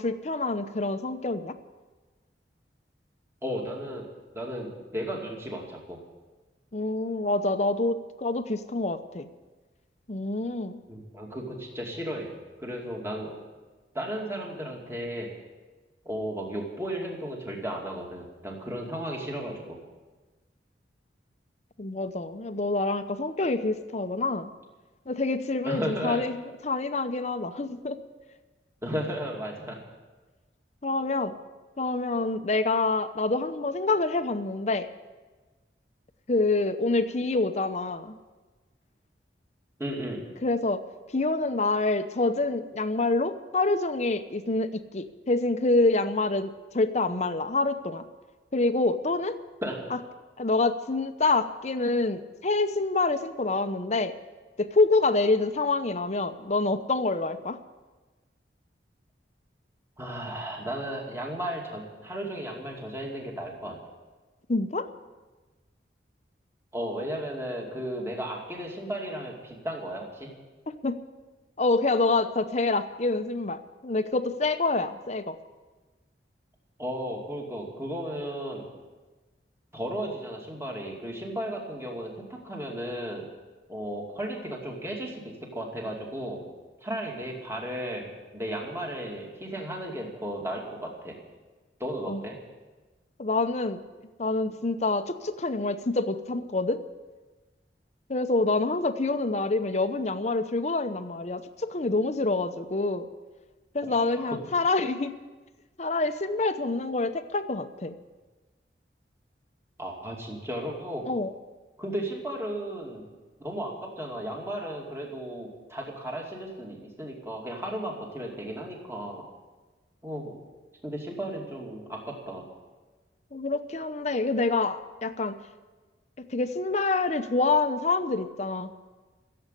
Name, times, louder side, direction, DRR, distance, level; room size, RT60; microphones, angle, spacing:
voice 1, 0.0-1.6 6.7-9.3 10.1-10.8 21.8-24.5 25.1-28.0 30.8-31.3 31.8-34.9 36.3-38.2 40.4-40.8 41.1-48.0 48.5-49.4 50.4-54.2 54.6-57.6 64.5-64.9 70.8-71.0 71.6-75.4 92.1-92.2 93.2-93.8 94.2-96.8 98.1-103.1 103.7-105.1 105.8-107.9 111.0-111.3 123.3-125.4 126.2-128.7, left 3 dB, 40° left, 10 dB, 0.8 m, -27 dB
voice 2, 3.4-4.1 4.3-6.0 10.9-12.3 12.6-13.3 13.9-15.3 16.1-19.8 25.6-26.2 28.8-29.8 39.8-40.2 49.6-49.8 60.0-63.8 66.7-70.3 76.8-78.7 79.7-83.3 83.7-86.4 86.8-91.2 91.8-92.4 103.8-104.4 109.8-111.1 111.8-113.1 113.4-119.3 120.0-120.4 120.8-122.5, equal, 15° right, -1 dB, 2.4 m, -34 dB
16.0 x 7.8 x 10.0 m, 1.2 s
head